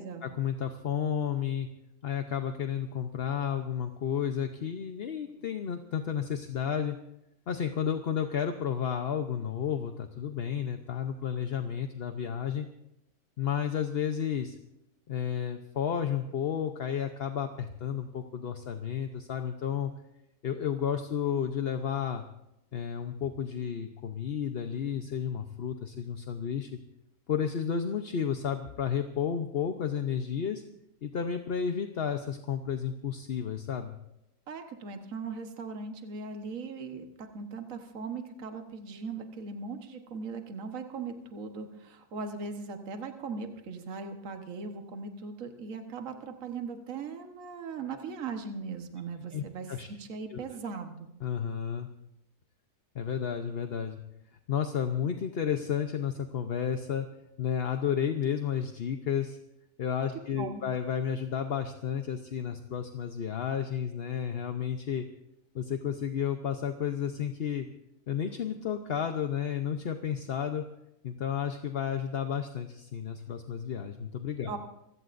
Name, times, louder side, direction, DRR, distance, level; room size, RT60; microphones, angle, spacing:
voice 1, 0.2-1.7 2.0-7.0 7.5-12.7 13.4-14.6 15.1-19.9 20.4-22.2 22.7-26.8 27.3-30.6 31.0-34.0 49.3-49.9 50.3-50.5 51.2-51.9 52.9-54.0 54.5-57.1 57.4-59.4 59.8-65.1 65.5-67.7 68.1-70.6 71.0-74.6, left 8 dB, 50° left, 6 dB, 0.9 m, -32 dB
voice 2, 34.5-51.1 60.4-60.6 74.5-74.6, right 4 dB, 60° right, 5 dB, 1.7 m, -39 dB
27.0 x 16.0 x 2.6 m, 0.86 s
omnidirectional pair, 1.7 m